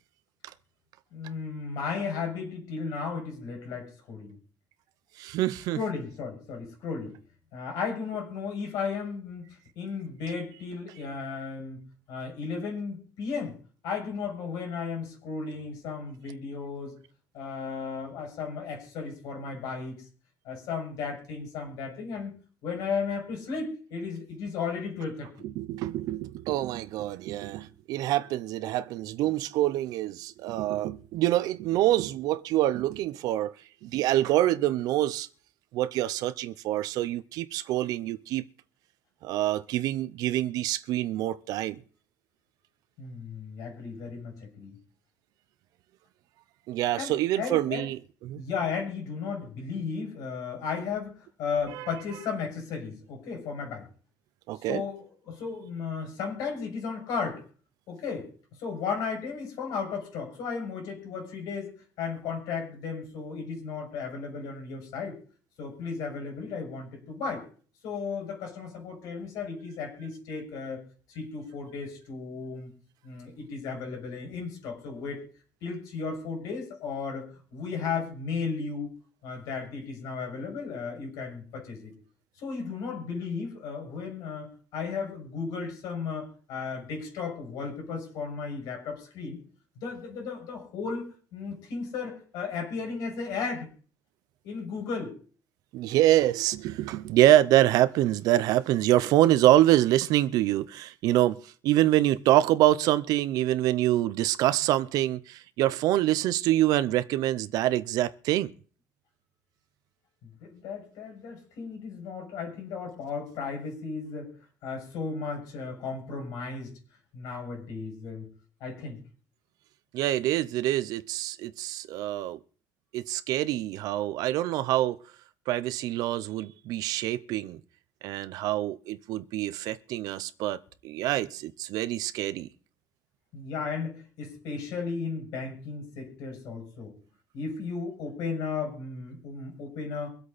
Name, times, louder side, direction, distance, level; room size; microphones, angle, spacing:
voice 1, 1.1-4.4 5.7-7.1 7.5-9.5 9.7-11.8 12.1-13.6 13.8-17.0 17.3-20.0 20.4-22.3 22.6-25.5 43.0-44.7 47.0-47.9 48.4-53.9 54.6-57.4 57.9-58.3 58.6-61.7 62.0-65.2 65.6-67.4 67.8-70.8 71.1-72.7 73.0-75.2 75.6-78.9 79.2-81.9 82.4-89.4 89.8-93.7 94.4-95.1 110.2-114.3 114.6-116.7 117.1-118.3 118.6-119.0 133.3-136.9 137.3-140.1, left 5 dB, 85° left, 6.2 m, -35 dB
voice 2, 5.2-5.8 25.4-33.5 33.8-35.3 35.7-38.5 39.2-41.8 46.7-48.4 51.7-51.9 54.5-54.8 95.7-108.5 119.9-122.4 122.9-125.0 125.5-127.6 128.0-132.5, right 14 dB, 80° right, 0.7 m, -26 dB
24.0 x 8.1 x 4.2 m
cardioid pair, 165°, 6 cm